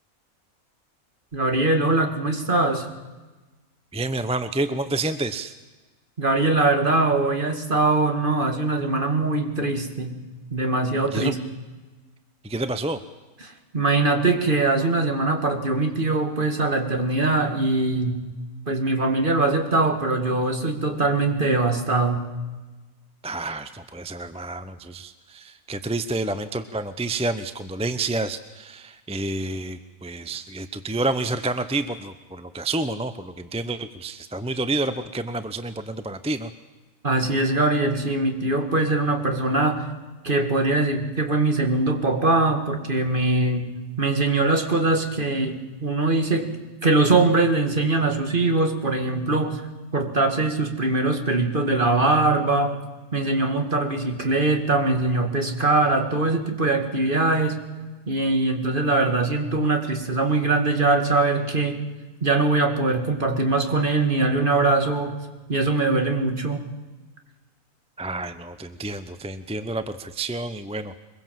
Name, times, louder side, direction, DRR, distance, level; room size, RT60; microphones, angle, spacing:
voice 1, 1.3-2.9 6.2-10.1 10.5-11.4 13.4-18.2 18.7-22.2 37.0-39.9 40.2-46.6 46.8-49.6 49.9-52.8 53.1-57.6 58.1-61.7 62.2-65.1 65.5-66.6, right 2 dB, 35° right, 5 dB, 2.4 m, -22 dB
voice 2, 3.9-5.5 11.1-11.3 12.4-13.0 23.2-36.5 68.0-70.9, right 2 dB, 5° right, 11 dB, 0.6 m, -29 dB
24.0 x 22.0 x 7.6 m, 1.2 s
omnidirectional pair, 1.4 m